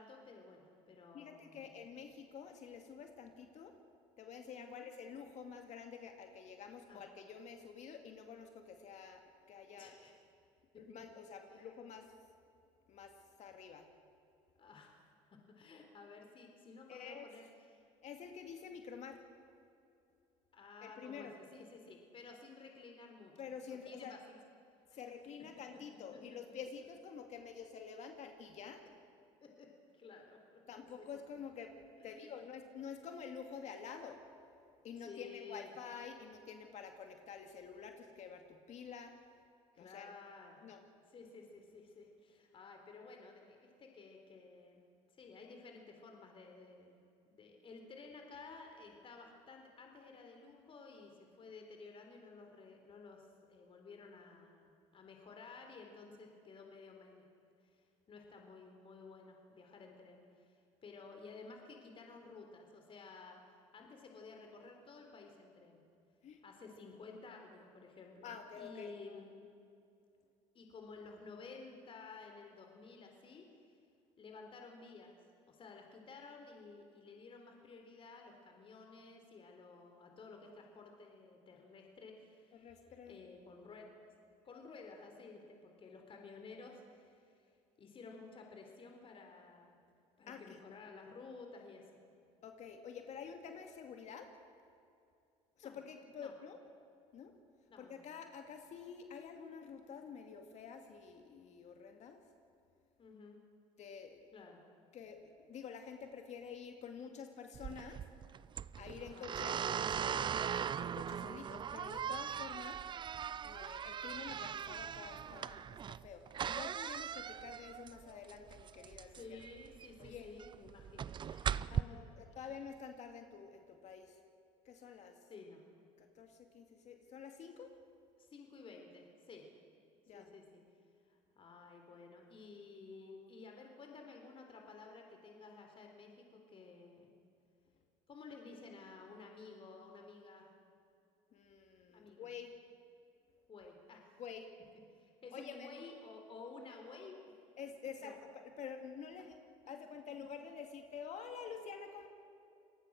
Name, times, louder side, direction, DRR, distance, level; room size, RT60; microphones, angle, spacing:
voice 1, 0.0-1.7 4.6-4.9 6.9-7.0 9.8-10.2 11.5-11.7 14.6-17.8 20.5-23.3 23.7-24.4 24.9-25.0 29.4-29.7 29.9-31.1 32.0-32.3 35.0-35.7 39.7-40.7 41.1-44.8 45.2-47.0 47.3-57.3 57.6-63.4 63.7-65.8 66.4-69.4 70.5-73.4 74.2-75.2 75.5-83.9 84.4-87.3 87.8-89.8 90.2-92.0 95.6-95.8 96.1-96.3 97.7-98.0 103.0-103.4 104.3-104.6 109.0-109.3 119.1-122.5 125.3-125.6 128.2-129.5 130.1-130.6 131.1-137.1 138.1-140.5 141.9-142.3 143.5-144.2 144.9-147.2 148.0-148.2, left 4 dB, 40° left, 3 dB, 4.0 m, -54 dB
voice 2, 1.1-3.7 4.2-9.9 10.9-12.1 12.9-13.9 16.9-17.3 18.0-19.2 20.8-21.3 23.4-24.1 24.9-28.8 30.7-34.2 34.8-39.1 39.8-40.1 40.6-40.8 66.2-66.4 68.2-68.9 82.5-83.2 90.3-90.6 92.4-94.3 95.6-96.6 97.1-97.3 97.8-102.2 103.8-104.2 104.9-108.0 108.7-112.8 113.4-119.4 120.0-120.3 121.7-124.2 124.7-125.2 126.0-127.8 130.1-130.3 141.3-142.5 144.2-144.5 145.3-145.7 147.6-148.2 148.4-149.4 149.7-152.1, left 6 dB, 55° left, 5 dB, 2.3 m, -49 dB
sound 1, 107.5-121.8, right 8 dB, 35° right, 0.5 m, -40 dB
28.0 x 19.5 x 6.5 m, 2.6 s
supercardioid pair, 95°, 14 cm